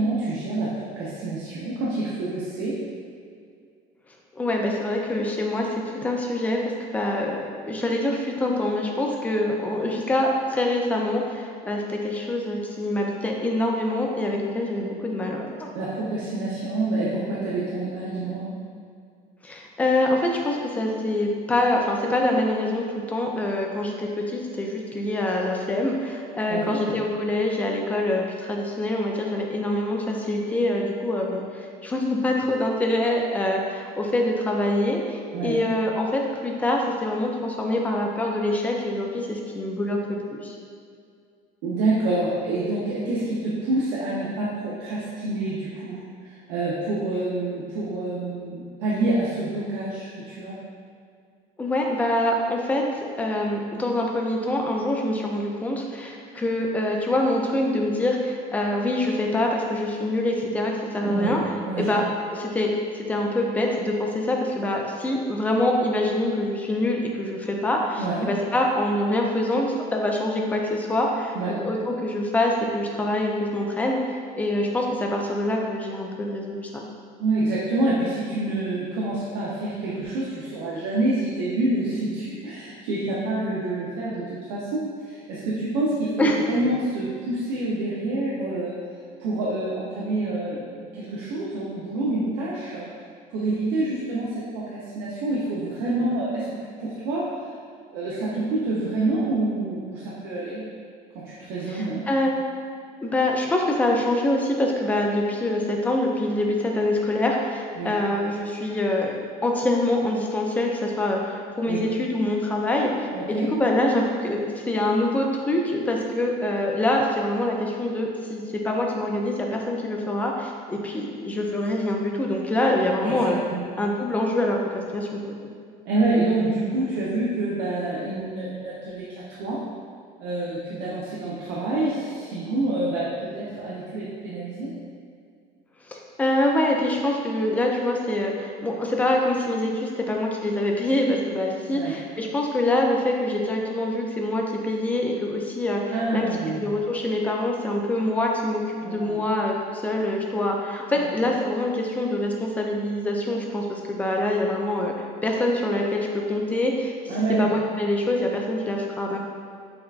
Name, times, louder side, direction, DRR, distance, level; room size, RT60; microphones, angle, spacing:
voice 1, 0.0-2.8 15.7-18.6 26.5-26.9 35.3-35.6 41.6-50.6 61.0-61.9 68.0-68.3 71.3-71.6 77.2-88.7 89.2-92.9 93.3-96.4 96.8-97.3 97.9-100.7 101.2-102.1 107.7-107.9 111.6-111.8 113.1-113.6 123.0-123.7 125.9-129.6 130.2-134.7 141.7-141.9 145.9-146.7 148.8-149.2 150.9-151.1 157.1-157.5, right 2 dB, 85° right, -7 dB, 0.7 m, -27 dB
voice 2, 4.3-15.7 19.4-40.6 51.6-61.4 61.8-62.0 62.3-62.7 62.9-71.3 71.6-74.0 74.4-76.8 86.2-86.4 101.7-102.3 103.0-109.1 109.4-123.4 123.8-125.4 135.9-146.3 146.5-154.9 155.2-156.9 157.4-159.2, left 1 dB, 10° left, 0 dB, 0.3 m, -25 dB
6.6 x 2.3 x 2.4 m, 2.2 s
cardioid pair, 160°, 18 cm